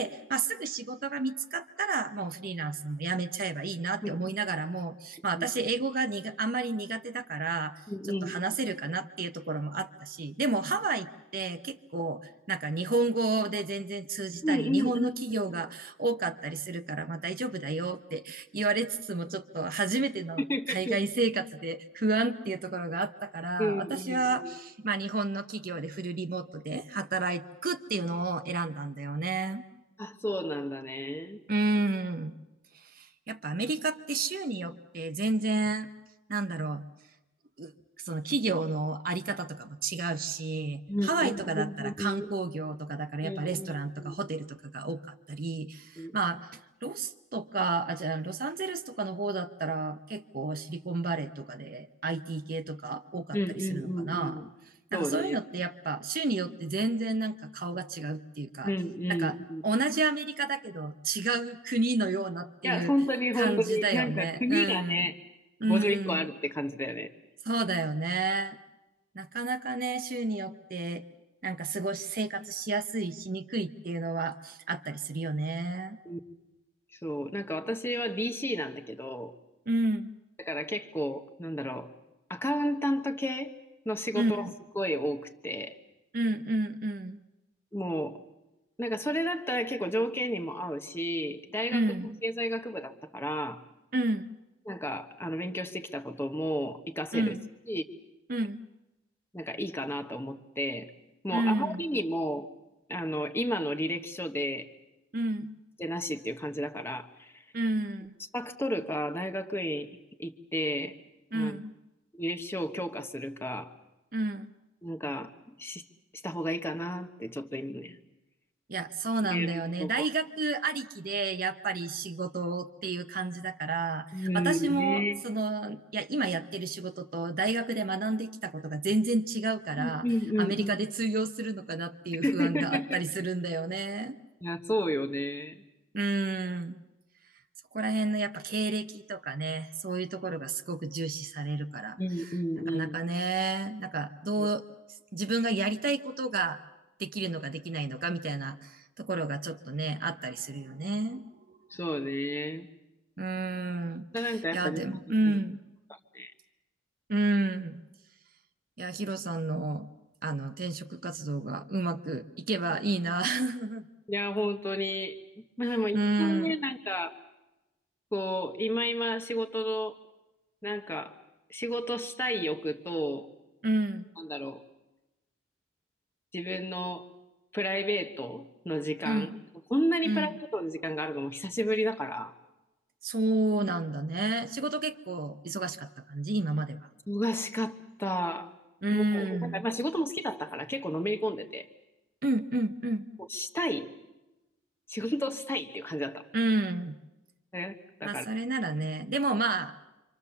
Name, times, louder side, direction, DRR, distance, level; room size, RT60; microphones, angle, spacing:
voice 1, 0.0-7.7 8.2-20.4 20.7-29.6 31.5-32.3 32.8-35.9 36.3-36.8 37.6-37.7 38.0-53.4 53.7-54.4 54.9-58.7 59.1-59.4 59.6-62.9 63.4-65.1 65.6-66.3 67.4-68.6 69.1-71.0 71.4-76.0 79.7-80.1 84.1-84.5 86.1-87.2 91.7-92.2 93.9-94.3 97.1-97.4 98.3-98.6 101.3-101.8 105.1-105.5 107.5-108.1 111.3-111.7 114.1-114.5 118.7-130.0 130.4-134.2 135.9-136.8 137.7-142.0 142.7-144.6 145.1-146.6 147.0-151.6 153.2-154.1 154.5-155.6 157.1-157.9 158.8-159.9 160.2-163.9 165.9-166.5 173.6-174.1 179.0-179.3 180.1-180.3 183.0-186.9 188.8-189.6 192.2-193.1 196.3-197.0 198.0-199.7, right 3 dB, 45° right, 9 dB, 0.8 m, -31 dB
voice 2, 4.0-4.4 5.3-5.5 7.9-8.4 14.4-15.5 20.4-21.0 23.6-24.5 30.0-31.4 40.9-42.3 43.2-44.1 46.0-46.2 53.3-54.5 54.9-55.4 58.6-59.6 62.6-65.1 65.6-67.1 76.0-76.2 77.0-79.3 80.4-81.9 82.3-83.5 83.8-84.5 84.7-85.8 87.7-88.2 88.8-91.9 92.2-93.6 94.6-97.3 97.7-97.8 99.3-100.9 101.2-102.5 102.9-104.7 105.8-107.4 108.3-109.9 110.2-111.0 111.3-111.6 112.1-113.7 114.8-115.8 116.2-118.0 119.3-120.1 124.1-125.2 129.8-130.8 132.2-133.0 134.4-135.6 142.0-143.0 144.4-144.5 151.7-152.7 154.1-155.0 156.1-156.3 164.1-167.1 168.1-170.0 170.6-171.1 171.5-173.3 174.2-174.6 176.3-177.0 177.5-179.3 179.7-182.3 187.1-188.5 188.9-191.7 193.2-193.9 194.9-196.2 197.5-198.2, equal, 10° left, 7 dB, 1.1 m, -32 dB
27.5 x 25.5 x 7.1 m, 1.0 s
head